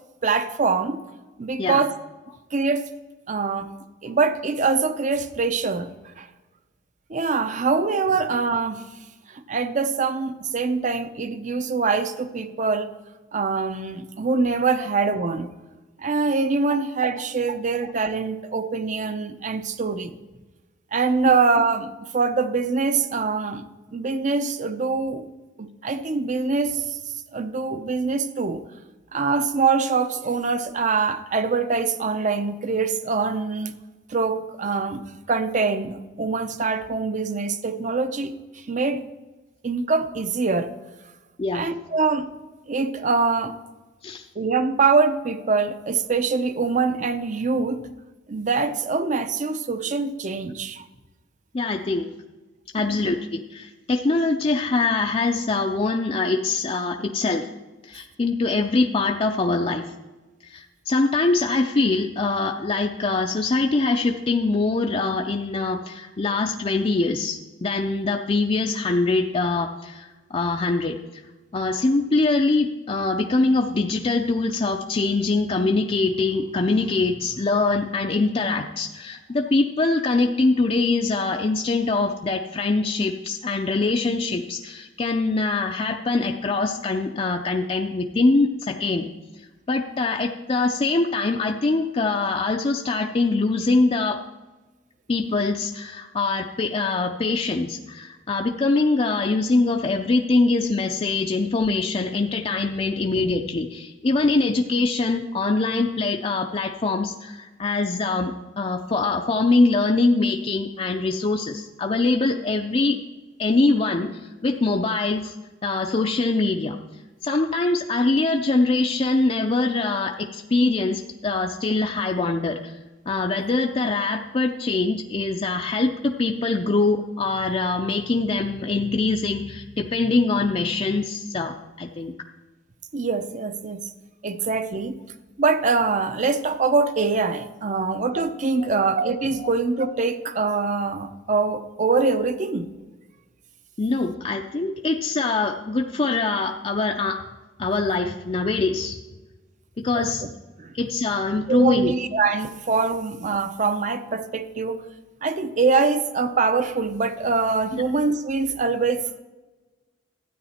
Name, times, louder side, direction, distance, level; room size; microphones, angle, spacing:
voice 1, 0.2-1.0 1.4-1.9 2.5-2.9 3.3-3.7 4.0-5.9 6.2-6.3 7.1-8.8 9.3-12.9 13.3-15.5 16.0-20.1 20.9-23.7 23.9-25.2 25.6-26.8 27.3-28.6 29.1-33.7 34.1-35.0 35.3-38.3 38.7-39.0 39.6-40.7 41.5-42.3 42.7-43.6 44.4-47.8 48.3-50.9 52.9-53.0 132.9-133.8 134.2-135.0 135.4-142.7 149.9-150.1 150.6-150.7 151.5-154.8 155.2-159.2, right 4 dB, 40° right, 0.6 m, -23 dB
voice 2, 51.5-52.1 52.7-57.5 57.8-59.9 60.4-71.2 71.5-89.1 89.7-94.2 95.1-113.0 113.4-115.3 115.6-116.8 117.2-122.8 123.1-132.1 137.7-137.9 138.6-138.8 139.4-139.5 143.8-147.2 147.6-149.0 149.8-150.3 150.7-151.9 157.7-157.8, left 3 dB, 30° left, 0.5 m, -23 dB
12.5 x 9.4 x 4.3 m
head